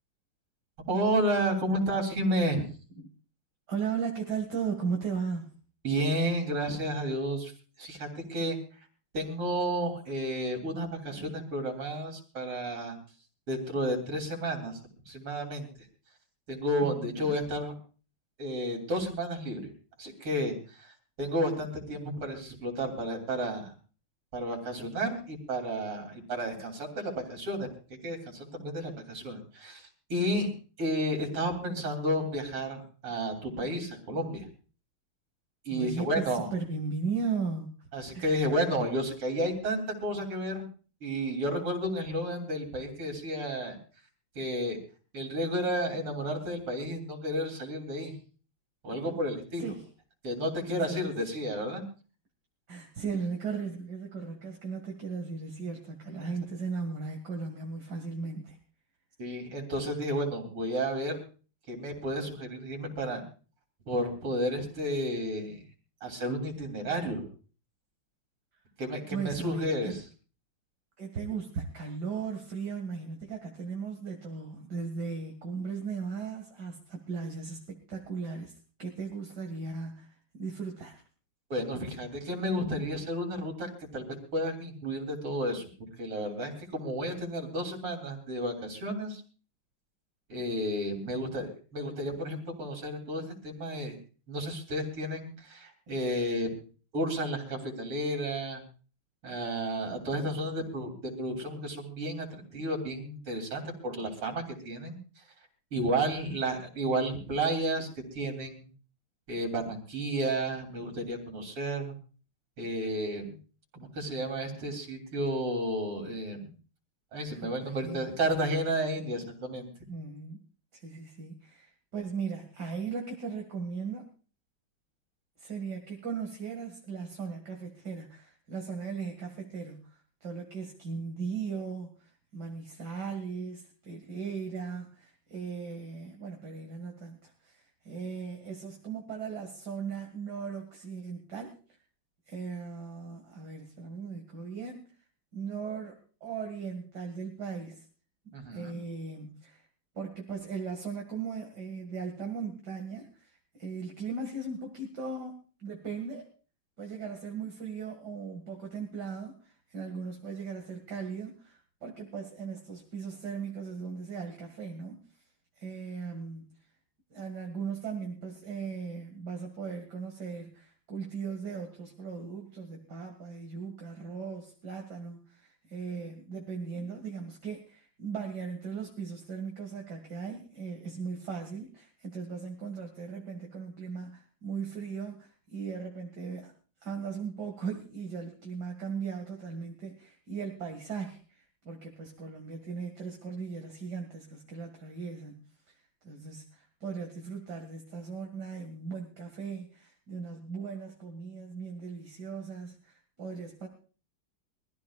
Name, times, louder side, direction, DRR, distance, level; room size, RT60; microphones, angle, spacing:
voice 1, 0.9-2.7 5.8-7.5 7.8-8.6 9.1-13.0 13.5-14.8 15.1-15.7 16.5-17.7 18.4-19.7 20.0-20.9 21.2-23.7 24.3-27.7 28.0-30.5 30.8-34.5 35.7-36.5 37.9-40.7 41.0-43.8 44.4-44.8 45.1-48.1 48.8-49.7 50.2-51.8 59.2-61.2 61.7-63.2 63.9-65.6 66.0-67.3 68.8-70.0 81.5-85.6 86.0-89.2 90.3-94.0 94.3-96.5 96.9-98.6 99.2-100.9 101.2-105.0 105.7-108.7 109.3-112.0 112.6-113.4 113.8-116.5 117.1-119.7 148.3-148.7, right 1 dB, 85° right, 3 dB, 4.2 m, -32 dB
voice 2, 3.7-5.5 16.8-17.4 35.7-37.9 38.1-38.4 49.6-49.9 50.7-51.1 52.7-58.6 69.1-69.9 71.0-81.0 106.0-106.4 117.3-118.5 119.9-120.4 120.7-124.1 125.4-141.6 142.3-144.9 145.3-147.8 148.5-149.7 149.9-156.3 156.8-165.0 165.6-166.6 167.1-186.5 186.8-195.4 196.0-203.7, right 5 dB, 50° right, 2 dB, 2.6 m, -37 dB
23.5 x 15.0 x 2.4 m, 0.37 s
omnidirectional pair, 2.4 m